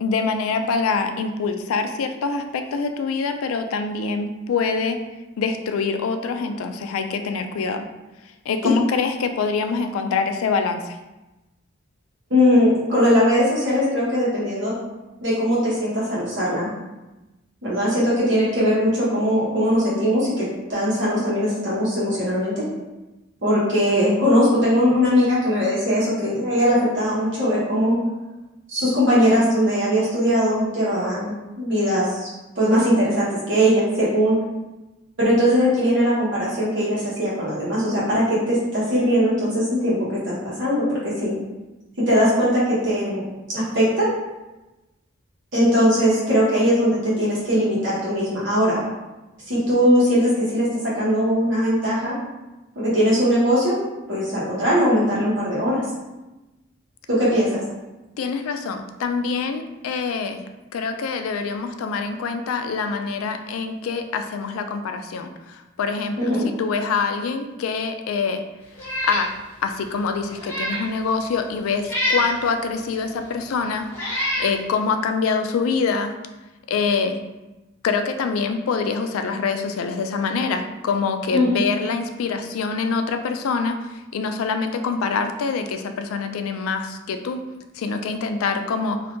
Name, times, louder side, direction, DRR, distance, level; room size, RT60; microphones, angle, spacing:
voice 1, 0.0-5.0 5.4-7.9 8.5-11.0 58.2-60.4 60.7-68.4 69.0-69.4 69.6-73.9 74.4-76.1 76.7-77.2 77.8-87.4 87.8-89.0, left 5 dB, 85° left, 7 dB, 0.3 m, -25 dB
voice 2, 12.3-14.7 15.2-16.7 17.6-22.6 23.4-28.0 28.7-32.3 32.5-34.3 35.2-41.3 42.1-43.2 43.5-44.1 45.5-48.8 49.5-52.1 52.7-53.8 54.1-55.8 57.1-57.6 66.2-66.4 81.3-81.6, equal, 60° right, -9 dB, 1.1 m, -20 dB
Meow, 68.8-69.3 69.7-69.8 70.3-70.9 71.8-72.4 73.2-73.3 73.9-74.5, left 1 dB, 10° left, 0.7 m, -25 dB
2.6 x 2.4 x 3.6 m, 1.1 s
head